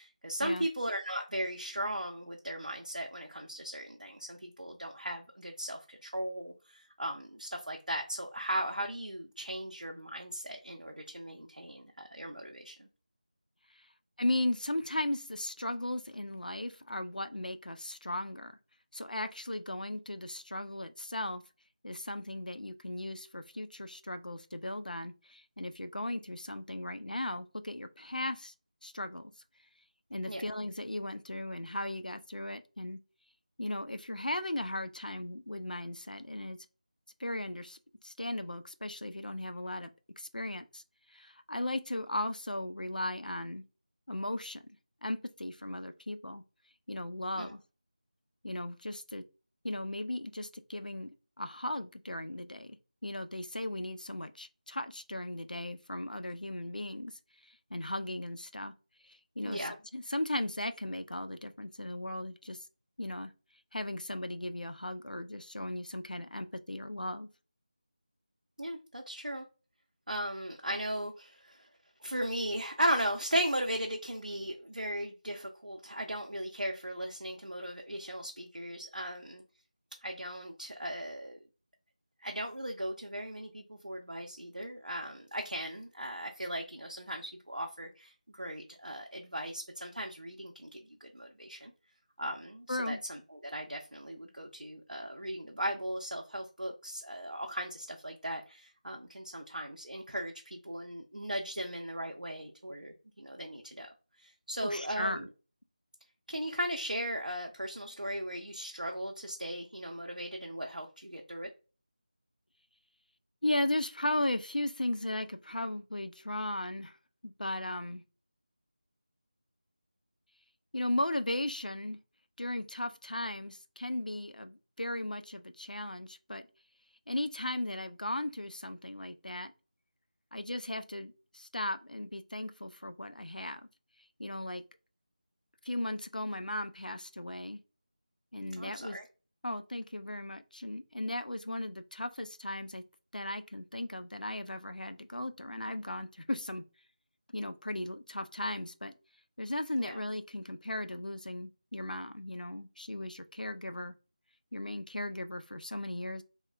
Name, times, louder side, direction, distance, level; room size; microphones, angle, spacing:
voice 1, 0.0-12.9 30.3-30.4 47.4-47.6 59.4-59.7 68.6-69.5 70.1-71.7 72.0-79.4 80.0-81.4 82.2-91.7 92.2-103.9 104.2-105.3 106.3-111.5 138.6-139.1 149.8-150.0, equal, 80° right, 0.5 m, -37 dB
voice 2, 14.2-18.5 18.9-21.4 21.8-28.5 28.8-29.3 30.1-33.0 33.6-36.6 37.2-37.8 38.0-39.9 40.2-40.8 41.1-43.6 44.1-44.6 45.0-46.4 46.9-47.6 48.4-49.2 49.6-52.8 53.0-58.7 59.0-62.7 63.0-63.3 63.7-67.3 92.7-93.0 104.6-105.3 113.4-117.0 117.2-118.0 120.7-122.0 122.4-126.4 127.1-129.5 130.3-133.7 134.2-134.6 135.6-137.6 138.3-139.0 139.4-142.8 143.1-146.6 147.3-148.9 149.4-153.9 154.5-156.2, left 1 dB, 80° left, 0.3 m, -36 dB
3.0 x 2.0 x 2.3 m
figure-of-eight pair, 165°, 4 cm